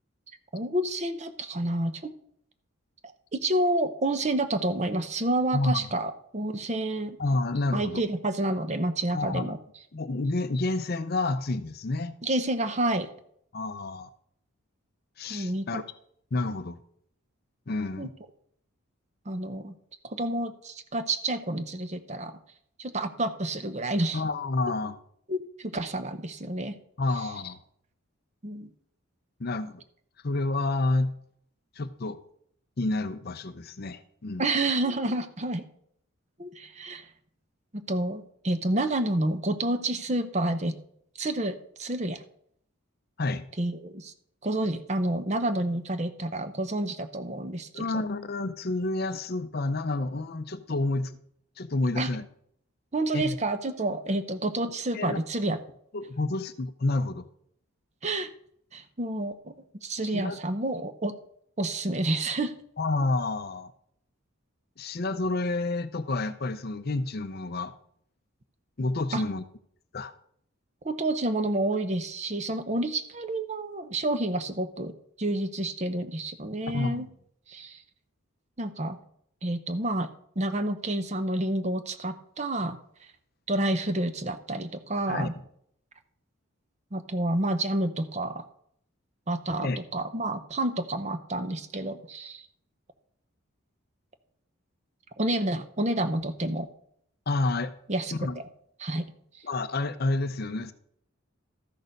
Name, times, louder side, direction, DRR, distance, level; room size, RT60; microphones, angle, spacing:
voice 1, 0.5-2.1 3.3-7.2 7.7-9.6 12.2-13.1 15.3-15.8 18.0-18.1 19.3-19.7 20.0-22.3 22.8-24.2 25.3-26.8 28.4-28.7 34.4-35.6 36.4-37.1 37.7-40.7 41.2-42.2 43.6-44.1 44.4-48.0 52.0-52.1 52.9-55.6 58.0-58.3 58.7-59.5 59.8-61.1 61.6-62.5 69.1-69.2 70.8-74.9 75.2-77.1 77.5-77.8 78.6-79.0 79.4-80.1 80.4-82.8 83.5-85.3 86.9-88.4 89.3-92.5 95.2-96.7 97.9-98.4 98.8-99.1, right 1 dB, 30° right, 10 dB, 0.7 m, -29 dB
voice 2, 5.5-5.9 7.2-8.0 9.1-9.6 9.9-12.1 13.5-14.1 15.2-15.8 16.3-16.8 17.7-18.1 24.1-25.0 27.0-27.6 29.4-29.8 30.2-31.1 31.8-32.2 32.8-34.4 43.2-43.5 47.7-51.2 51.6-52.3 53.1-53.4 54.9-55.2 55.9-57.3 60.0-60.4 62.8-63.7 64.8-67.7 68.8-69.4 69.9-70.1 76.7-77.0 85.1-85.3 89.6-89.8 97.3-97.7 98.1-98.4 99.4-100.7, left 2 dB, 45° left, 11 dB, 0.6 m, -29 dB
13.0 x 6.6 x 5.2 m, 0.68 s
head